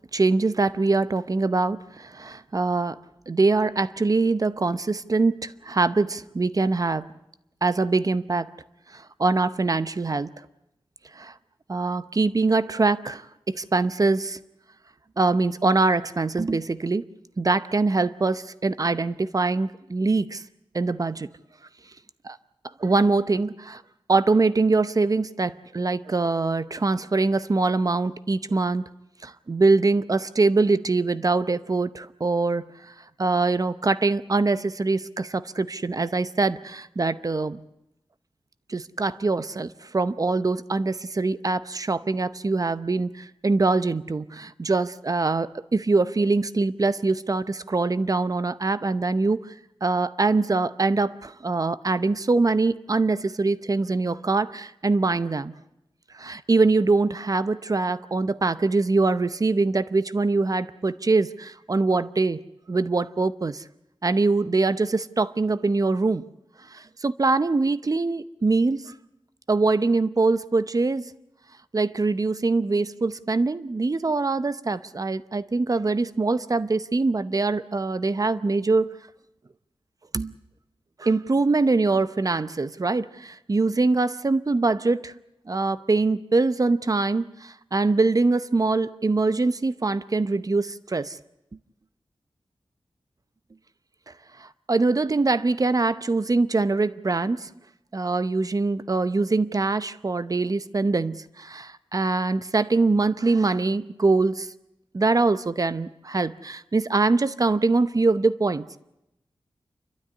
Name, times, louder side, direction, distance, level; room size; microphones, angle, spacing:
voice 1, 0.1-3.0 3.3-7.1 7.6-8.5 8.9-10.3 11.1-11.3 11.7-14.4 15.2-17.0 17.4-20.4 20.7-21.3 22.2-22.4 22.8-23.8 24.1-28.8 29.2-32.9 33.2-37.6 38.7-49.5 49.8-55.5 56.1-62.4 62.7-63.6 64.0-66.3 66.7-68.9 69.5-71.0 71.7-78.9 80.1-80.3 81.0-85.1 85.5-91.2 94.4-97.5 97.9-104.5 104.9-108.8, right 3 dB, 40° right, 0.8 m, -23 dB
28.5 x 12.5 x 9.6 m
wide cardioid pair, 75°, 9 cm